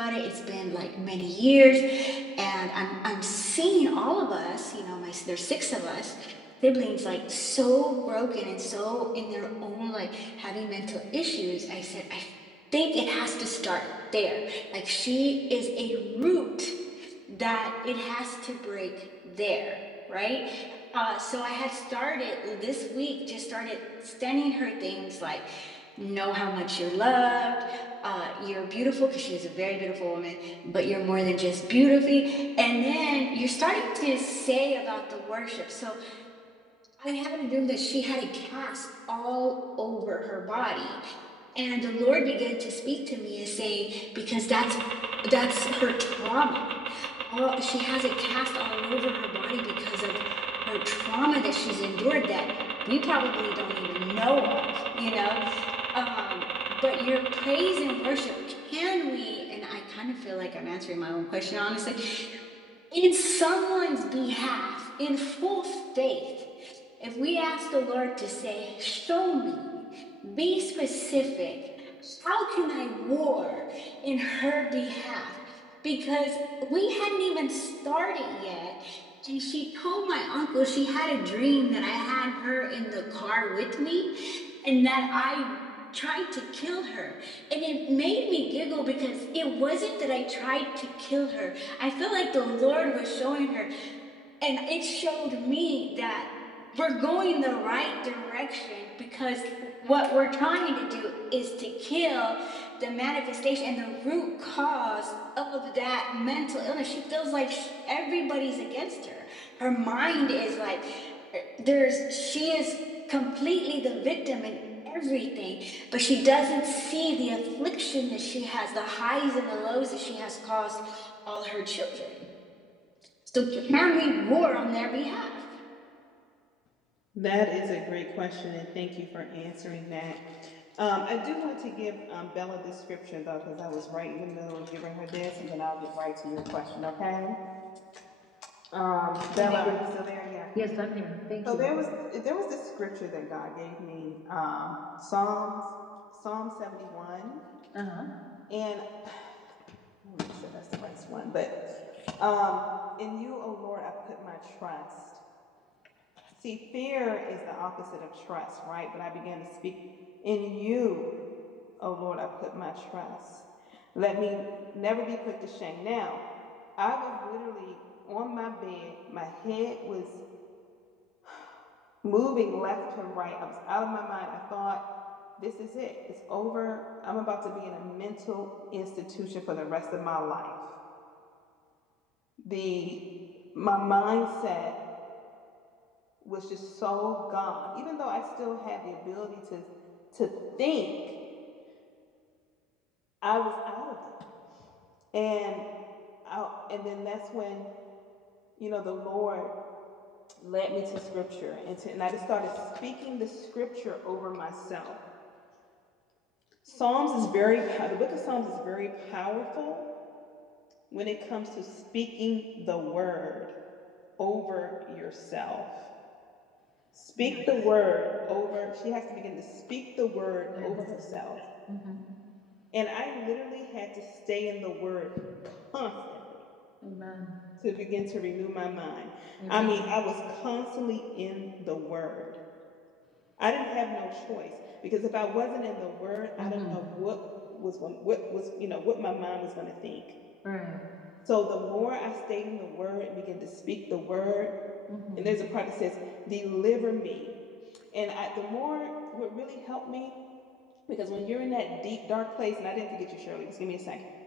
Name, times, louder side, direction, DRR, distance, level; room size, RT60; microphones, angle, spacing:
voice 1, 0.0-6.3 6.6-12.3 12.7-19.8 20.1-20.7 20.9-36.2 37.0-41.2 41.5-44.8 45.2-62.4 62.9-66.3 66.6-66.7 67.0-75.4 75.8-85.6 85.9-94.0 94.4-96.3 96.7-112.8 113.1-114.6 114.8-122.1 123.3-125.4, right 1 dB, 5° right, 0 dB, 1.7 m, -29 dB
sound 1, 44.5-58.3, right 7 dB, 60° right, 1.4 m, -32 dB
voice 2, 127.1-137.4 138.4-140.5 141.4-145.6 146.2-147.4 148.5-149.8 150.0-152.6 153.0-154.9 156.2-159.7 160.2-161.1 161.8-163.2 163.7-164.4 164.7-166.2 166.8-167.8 168.1-170.1 171.2-171.7 172.0-174.8 175.4-175.9 176.3-180.5 182.4-183.0 183.5-184.7 186.3-189.6 190.1-191.1 193.2-194.0 195.1-195.6 196.2-197.7 198.6-199.5 200.4-205.0 206.6-209.9 210.9-213.4 214.2-215.7 217.0-221.4 222.7-225.1 225.4-226.4 227.6-232.2 233.4-234.5 234.8-237.2 237.5-240.0 241.3-244.5 245.2-245.9 246.3-247.3 247.9-250.1 250.9-254.0, left 6 dB, 55° left, 2 dB, 0.8 m, -32 dB
voice 3, 139.4-139.7 140.5-141.7 147.7-148.1 217.2-217.4 220.5-220.8 221.7-222.0 226.8-227.3 229.4-229.8 236.4-236.8 240.4-240.8 244.9-245.3, left 2 dB, 35° left, 0 dB, 2.1 m, -36 dB
17.5 x 7.4 x 3.8 m, 2.5 s
hypercardioid pair, 80°, 0 cm